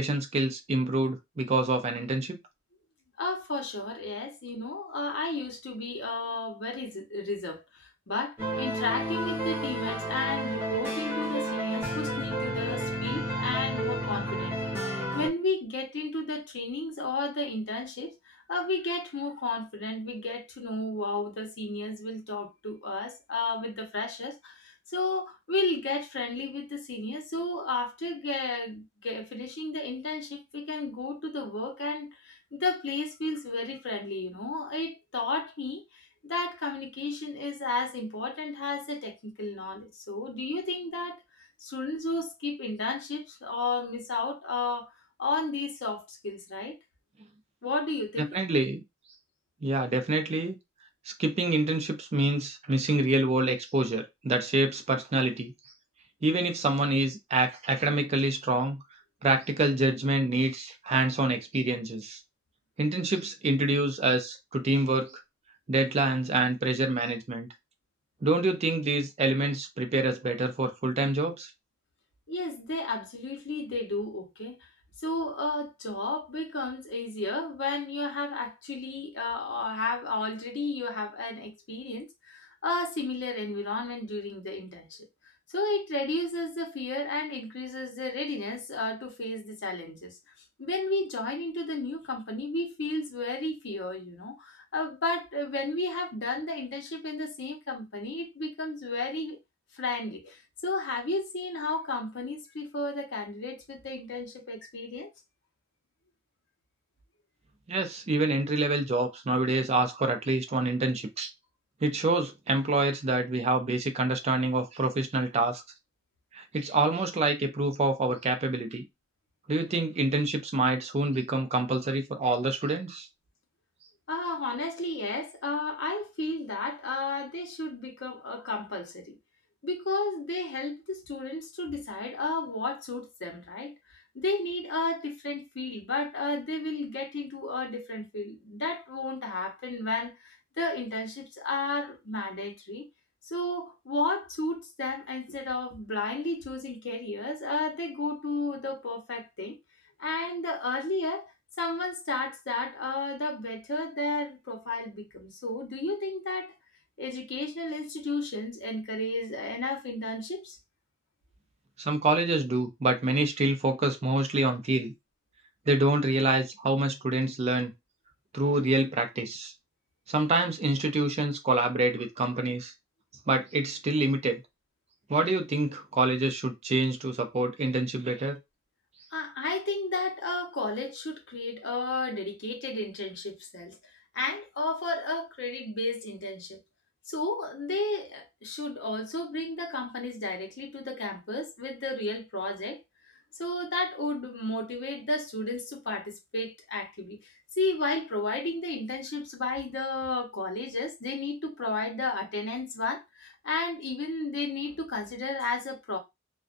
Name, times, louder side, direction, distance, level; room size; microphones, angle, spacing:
voice 1, 0.0-2.4 48.2-48.8 49.6-50.6 51.2-55.5 56.2-58.8 59.2-62.2 62.8-65.2 65.7-67.5 68.2-71.5 107.7-111.3 111.8-115.6 116.3-118.8 119.5-123.1 161.8-164.9 165.7-167.7 168.3-169.5 170.1-172.7 173.3-174.4 175.1-178.4, right 2 dB, 35° right, 0.4 m, -27 dB
voice 2, 3.2-41.2 41.6-44.9 45.2-46.8 47.6-48.3 72.3-74.6 75.0-85.1 85.5-90.1 90.6-99.4 99.7-105.1 124.1-129.1 129.6-133.7 134.1-142.9 143.3-149.6 150.0-151.3 151.6-156.5 157.0-160.6 179.1-183.8 184.1-186.6 187.1-192.8 193.4-206.0, left 2 dB, 65° left, 0.9 m, -33 dB
sound 1, 8.4-15.3, right 1 dB, 10° right, 0.9 m, -32 dB
2.3 x 2.2 x 2.5 m
head